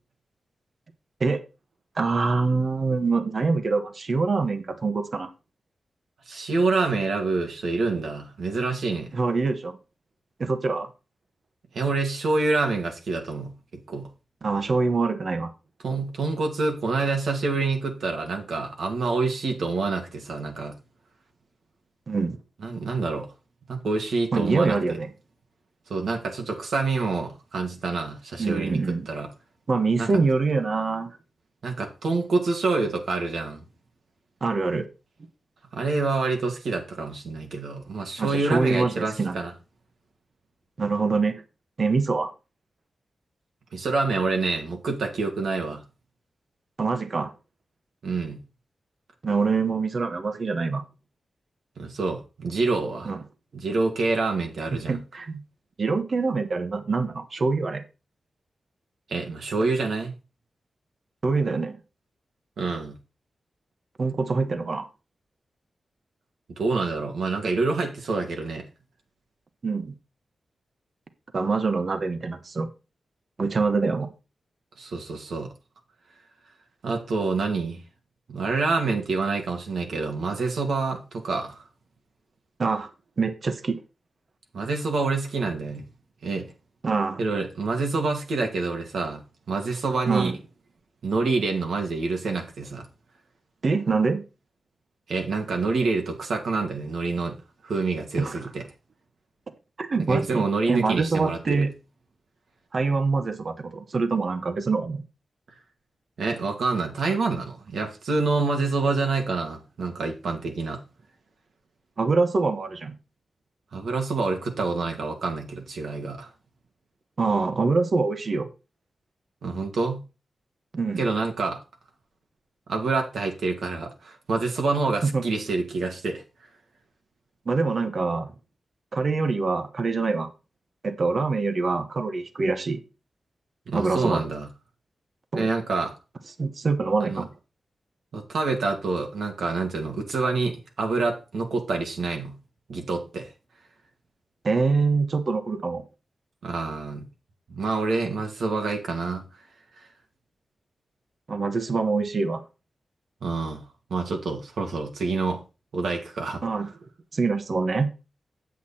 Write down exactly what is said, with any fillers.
え、あー、ま、悩むけど、まあ塩ラーメンか豚骨かな。塩ラーメン選ぶ人いるんだ。珍しいね。あ、いるでしょ。え、そっちは？え、俺、醤油ラーメンが好きだと思う。結構。あ、まあ醤油も悪くないわ。とん、豚骨、この間久しぶりに食ったら、なんか、あんま美味しいと思わなくてさ、なんか、うん。なん、なんだろう。なんか美味しいと思わまあ匂いなくて。あるよね。そう、なんかちょっと臭みも感じたな。久うんうしぶりにんうん。食ったら。まあ店なんか、によるよな。なんか、豚骨醤油とかあるじゃん。あるある。あれは割と好きだったかもしれないけど、まあ、あ、じゃあ醤油ラー醤油マジメンが一番好で好きなんだ。きかな。なるほどね。ね、味噌は？味噌ラーメン俺ね、もう食った記憶ないわ。あ、マジか。うん。ね俺も味噌ラーメンあんま好きじゃないわ。そう。二郎はうん。二郎系ラーメンってあるじゃん。二郎系ラーメンってあれな、なんなの？醤油あれ？え、まあ、醤油じゃない？醤油だよね。うん。豚骨入ってんのかどうなんだろう。まあなんかいろいろ入ってそうだけどね。な？うん。だから魔女の鍋みたいになってそう。ぐちゃ混ぜだよ、もそうそうそう。あと何あれラーメンって言わないかもしれないけど、混ぜそばとか。う。あ、めっちゃ好き。混ぜそば俺好きなんだよね。え、けあど俺、混ぜそば好きだけど俺さ、混ぜそばあ、うん。に海苔入れんのマジで許せなくてさ。え、なんで？え、なんか海苔入れると臭くなんだよね。海苔の風味が強すぎて。なんかいつもマジ？え、海苔抜きにしても混ぜそばらってる。って台湾混ぜそばってこと？それともなんか別の？え、わかんない。台湾なの？いや、普通の混ぜそばじゃないかな。なんか一般的な。油そばもあるじゃん。油そば俺食ったことないからわかんないけど違いが。ああ、油そば美味しいよ。うん、本当？けどうん。なんか、油って入ってるから、混ぜそばの方がスッキリしてる気がして。まあでもなんか、カレーよりは、カレーじゃないわ。えっと、ラーメンよりはカロリー低いらしい。あ、そう油そば。なんだ。で、なんか、ススープ飲まないか。あの、食べた後、なんか、なんていうの、器に油残ったりしないの？ギトって。えー、ちょっと残るかも。あー、まあ俺、混ぜそばがいいかな。まあ、混ぜそばも美味しいわ。うん。まあちょっと、そろそろ次のお題行くか。ああ、次の質問ね。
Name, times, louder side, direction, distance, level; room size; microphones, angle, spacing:
voice 1, 1.9-5.3 9.1-9.8 10.4-10.9 14.4-15.5 22.1-22.4 24.3-25.1 28.4-29.1 29.7-31.2 34.4-34.9 38.2-39.4 40.8-41.4 41.8-42.3 46.8-47.3 49.2-50.8 53.0-53.2 54.9-55.4 55.8-57.8 61.2-61.8 64.0-64.9 69.6-69.9 71.3-72.7 73.4-74.1 82.6-82.9 83.2-83.8 86.8-87.2 90.1-90.4 93.6-94.2 98.2-98.4 99.8-101.7 102.7-105.0 112.0-112.9 117.2-118.5 120.7-121.0 125.0-125.2 127.4-128.3 128.9-130.3 130.8-132.8 133.7-134.2 135.3-135.5 136.4-137.3 144.4-145.8 151.3-152.4 156.4-156.7 157.1-157.9, right 4 dB, 55° right, 1.3 m, -25 dB
voice 2, 6.3-9.1 11.7-13.5 13.9-14.1 15.8-20.7 22.6-23.3 23.7-25.0 25.9-29.3 30.0-30.1 31.6-33.6 35.7-39.5 43.7-45.8 48.0-48.4 51.8-53.1 53.5-55.0 59.1-60.1 62.6-63.0 66.6-68.6 74.8-75.5 76.8-77.8 78.3-81.7 84.5-85.9 86.2-86.5 87.2-89.2 89.5-90.4 91.0-92.9 95.1-97.4 97.6-98.6 100.1-101.6 106.2-110.8 113.7-116.3 119.4-120.0 121.0-121.6 122.7-126.2 133.7-134.5 135.3-135.9 137.1-137.2 138.1-142.4 142.7-143.3 146.4-147.1 147.5-149.2 149.8-149.9 153.2-153.6 153.9-155.4 155.7-156.4, right 3 dB, 85° right, 2.2 m, -27 dB
8.3 x 8.2 x 4.2 m
cardioid pair, 75°, 0 cm